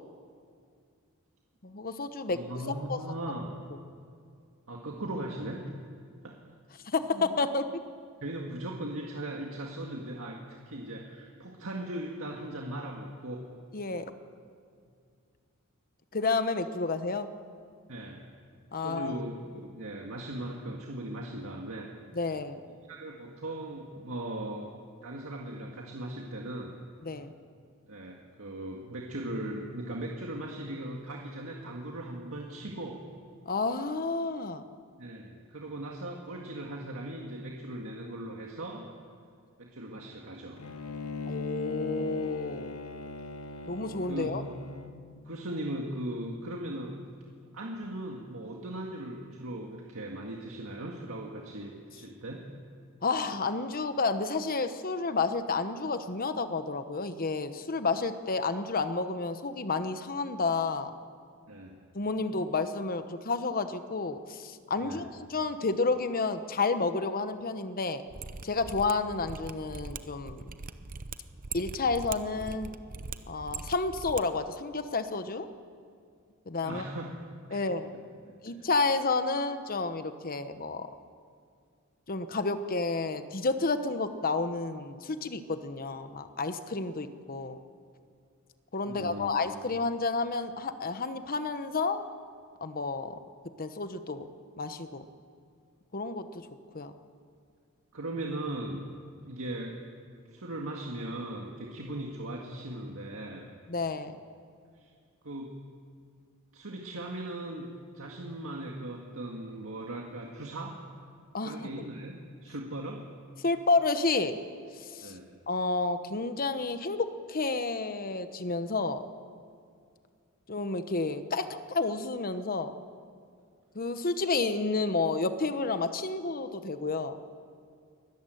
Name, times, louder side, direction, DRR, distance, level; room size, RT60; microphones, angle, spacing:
voice 1, 1.6-2.4 2.9-3.0 6.8-7.7 13.7-14.1 16.1-17.3 18.7-19.2 22.1-22.6 27.0-27.3 33.5-34.6 41.3-42.7 43.6-44.4 53.0-60.9 61.9-68.0 68.4-70.5 71.5-72.7 73.3-75.5 76.5-76.8 77.5-77.9 78.4-80.9 82.1-87.6 88.7-92.0 92.6-93.1 93.6-94.3 94.6-95.0 95.9-96.4 96.7-96.9 103.7-104.2 111.3-111.7 113.4-114.4 114.7-115.1 115.5-119.0 120.5-122.7 123.7-127.2, left 3 dB, 45° left, 10 dB, 1.1 m, -30 dB
voice 2, 2.3-3.5 4.7-5.7 6.2-6.6 7.1-7.3 8.2-13.4 17.9-18.2 18.8-19.3 19.6-21.9 22.9-24.7 25.0-26.7 27.9-33.0 35.0-38.9 39.6-40.6 43.5-43.6 44.1-44.3 45.2-47.0 47.5-52.4 61.5-61.7 62.2-62.3 64.8-65.1 76.6-77.2 77.5-77.6 78.2-78.4 88.8-89.4 97.9-98.8 99.2-99.9 100.3-103.5 104.7-104.9 105.2-105.6 106.5-107.7 107.9-110.8 111.4-113.1 115.0-115.3, right 1 dB, 70° right, 0 dB, 2.0 m, -38 dB
Bowed string instrument, 40.6-45.2, left 3 dB, 85° left, 1.2 m, -39 dB
Mechanisms, 68.1-74.2 74.5-74.6, right 4 dB, 40° right, 0.8 m, -41 dB
23.5 x 14.0 x 9.3 m, 2.2 s
head